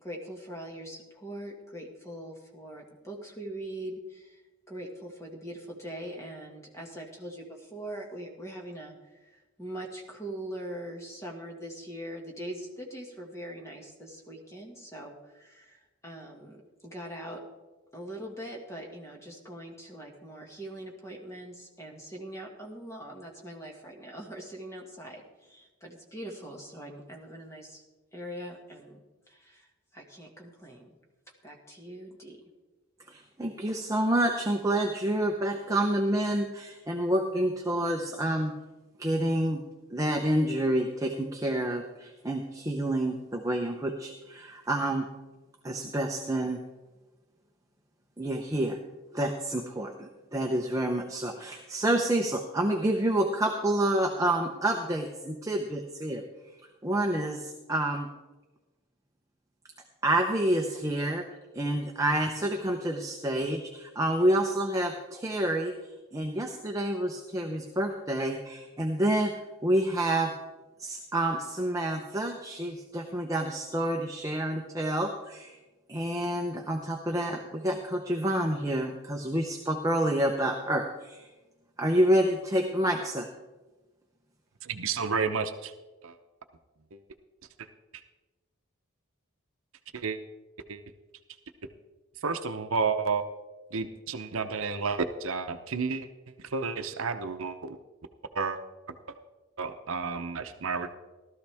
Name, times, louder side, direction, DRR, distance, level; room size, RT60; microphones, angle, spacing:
voice 1, 0.0-17.4 17.9-27.8 28.1-29.0 29.3-29.7 29.9-30.9 31.4-32.4, right 1 dB, 15° left, 0 dB, 1.8 m, -42 dB
voice 2, 33.1-38.5 39.0-39.6 39.9-45.1 45.6-46.6 48.2-48.8 49.1-56.2 56.8-58.1 60.0-61.2 61.5-65.7 66.1-69.3 69.6-70.3 70.8-75.6 75.9-81.3 81.8-83.3, right 1 dB, 15° right, 2 dB, 0.7 m, -28 dB
voice 3, 84.6-85.7 86.0-86.1 86.9-87.0 89.9-90.2 90.7-90.8 92.2-93.2 93.7-96.1 96.4-97.8 98.3-98.6 99.6-101.0, right 5 dB, 70° right, 7 dB, 0.8 m, -31 dB
16.0 x 13.0 x 3.5 m, 1.2 s
head